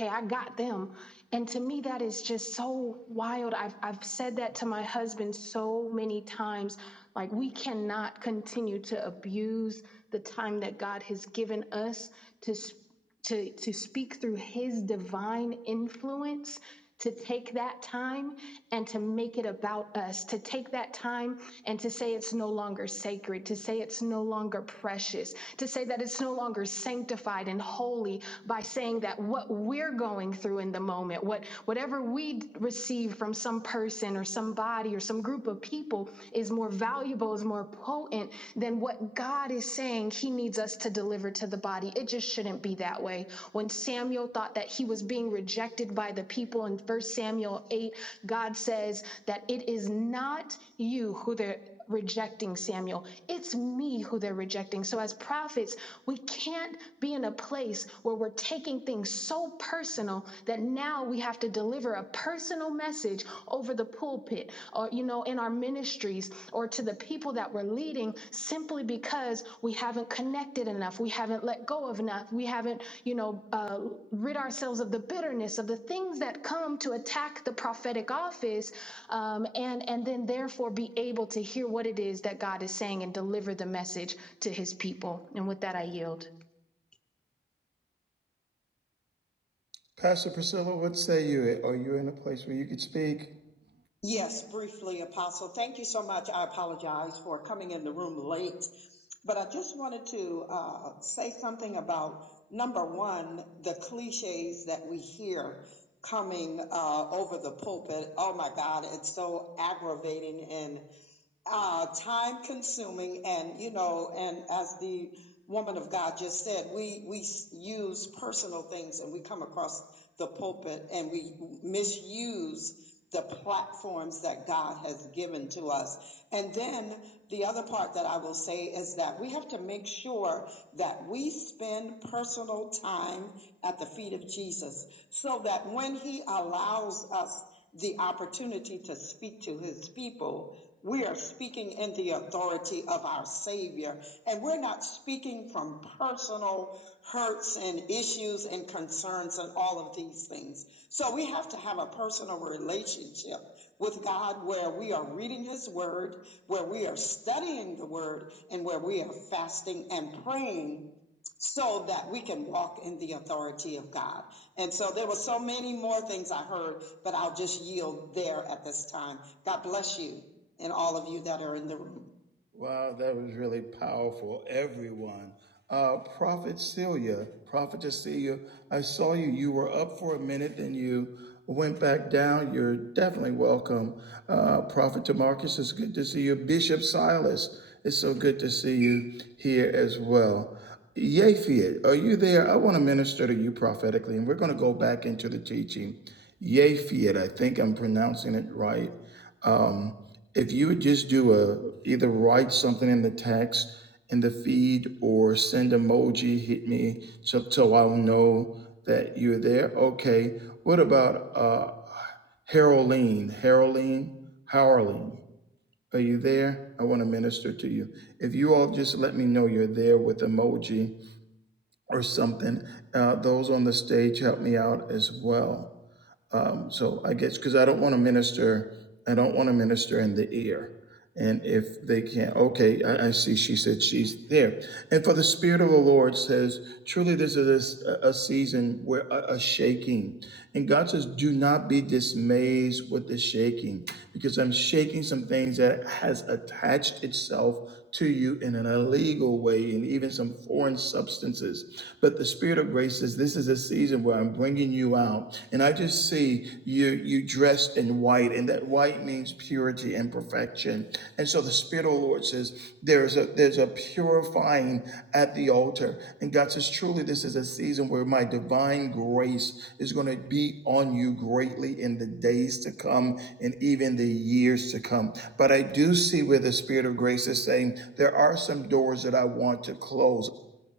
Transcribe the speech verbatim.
hey, I got them. And to me, that is just so wild. I've, I've said that to my husband so many times. Like, we cannot continue to abuse the time that God has given us to, to, to speak through his divine influence, to take that time and to make it about us, to take that time and to say it's no longer sacred, to say it's no longer precious, to say that it's no longer sanctified and holy by saying that what we're going through in the moment, what whatever we receive from some person or somebody or some group of people is more valuable, is more potent than what God is saying he needs us to deliver to the body. It just shouldn't be that way. When Samuel thought that he was being rejected by the people in First Samuel eight, God says that it is not you who they're rejecting, Samuel. It's me who they're rejecting. So as prophets, we can't be in a place where we're taking things so personal that now we have to deliver a personal message over the pulpit or, you know, in our ministries or to the people that we're leading simply because we haven't connected enough. We haven't let go of enough. We haven't, you know, uh, rid ourselves of the bitterness of the things that come to attack the prophetic office, um, and, and then therefore be able to hear what it is that God is saying and deliver the message to his people. And with that, I yield. Pastor Priscilla, what say you? Are you in a place where you could speak? Yes, briefly, Apostle. Thank you so much. I apologize for coming in the room late, but I just wanted to uh, say something about, number one, the cliches that we hear coming uh, over the pulpit. Oh my God, it's so aggravating and uh, time consuming. And, you know, and as the woman of God just said, we, we use personal things and we come across the pulpit and we misuse the platforms that God has given to us. And then the other part that I will say is that we have to make sure that we spend personal time at the feet of Jesus so that when he allows us the opportunity to speak to his people, we are speaking in the authority of our Savior, and we're not speaking from personal hurts and issues and concerns and all of these things. So we have to have a personal relationship with God where we are reading his word, where we are studying the word, and where we are fasting and praying so that we can walk in the authority of God. And so there were so many more things I heard, but I'll just yield there at this time. God bless you and all of you that are in the room. Wow, that was really powerful, everyone. Uh, Prophet Celia, Prophetess Celia, I saw you. You were up for a minute, then you went back down. You're definitely welcome. Uh, Prophet DeMarcus, it's good to see you. Bishop Silas, it's so good to see you here as well. Yafid, are you there? I want to minister to you prophetically, and we're going to go back into the teaching. Yafid, I think I'm pronouncing it right. Um, if you would just do a, either write something in the text, in the feed, or send emoji, hit me, so, so I'll know that you're there. Okay. What about uh, Haroline? Haroline? Haroline? Are you there? I want to minister to you. If you all just let me know you're there with emoji or something. Uh, those on the stage help me out as well. Um, so I guess, because I don't want to minister, I don't want to minister in the ear. And if they can't, okay, I, I see she said she's there. And for the Spirit of the Lord says, truly this is a, a season where a, a shaking. And God says, do not be dismayed with the shaking, because I'm shaking some things that has attached itself to you in an illegal way, and even some foreign substances. But the Spirit of grace says, this is a season where I'm bringing you out. And I just see you, you dressed in white, and that white means purity and perfection. And so the Spirit of the Lord says, there's a, there's a purifying at the altar. And God says, truly, this is a season where my divine grace is going to be on you greatly in the days to come and even the years to come. But I do see where the Spirit of grace is saying, there are some doors that I want to close.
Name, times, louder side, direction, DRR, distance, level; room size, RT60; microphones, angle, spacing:
voice 1, 0.0-12.7 13.2-51.6 51.9-86.3, equal, 5° left, 10 dB, 2.1 m, -34 dB
voice 2, 90.0-93.3 172.5-175.3 175.7-195.9 196.4-199.9 200.3-203.8 204.1-208.5 208.9-212.2 212.5-214.1 214.5-215.2 215.9-217.9 218.2-220.9 221.9-225.7 226.3-228.7 229.1-230.7 231.2-280.3, right 4 dB, 60° right, 12 dB, 1.4 m, -26 dB
voice 3, 94.0-102.2 102.5-105.8 106.0-111.1 111.5-122.7 123.1-137.4 137.7-140.4 140.8-160.8 161.4-170.2 170.6-172.1, left 2 dB, 35° left, 7 dB, 2.9 m, -35 dB
25.5 x 25.0 x 7.7 m, 0.86 s
wide cardioid pair, 50°, 19 cm